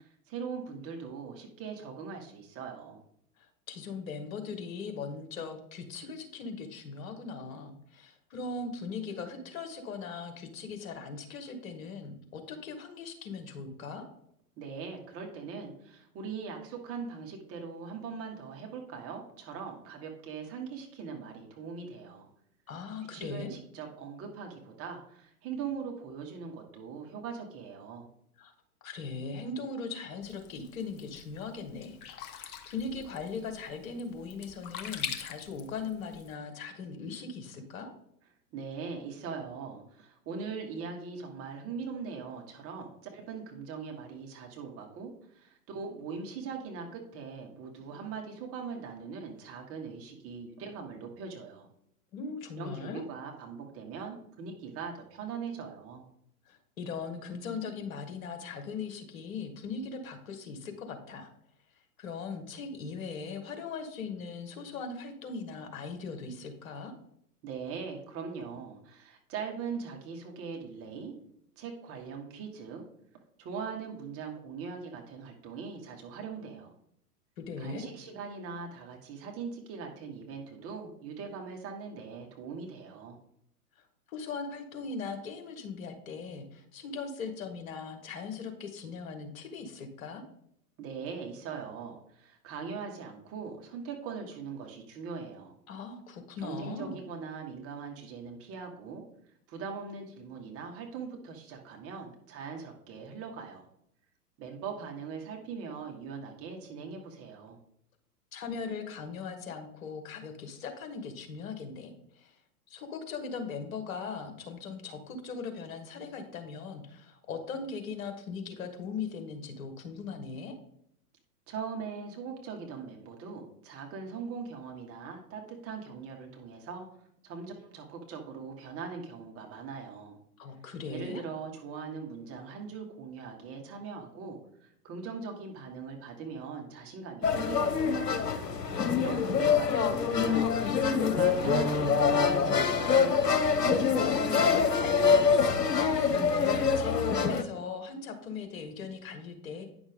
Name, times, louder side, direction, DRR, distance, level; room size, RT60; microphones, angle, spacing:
voice 1, 0.0-3.0 14.6-22.3 23.1-28.1 38.5-51.7 52.5-56.0 67.4-71.1 71.6-72.8 73.4-76.7 77.6-83.2 90.8-95.5 96.4-99.0 99.5-103.7 104.4-107.6 121.5-126.9 127.2-130.2 130.9-138.2 138.9-143.2, right 5 dB, 30° right, 2 dB, 1.6 m, -41 dB
voice 2, 3.4-14.0 22.7-23.5 28.4-28.5 28.8-37.9 52.1-53.0 56.4-61.3 62.0-66.9 77.4-77.9 83.8-90.2 95.7-97.0 108.3-112.4 112.7-120.6 130.4-131.2 143.6-149.7, left 4 dB, 55° left, 6 dB, 1.6 m, -39 dB
Sink (filling or washing), 30.2-36.3, left 8 dB, 25° left, 0.6 m, -43 dB
sound 1, 137.2-147.4, left 6 dB, 85° left, 0.9 m, -25 dB
9.5 x 6.1 x 3.6 m, 0.71 s
figure-of-eight pair, 110°, 48 cm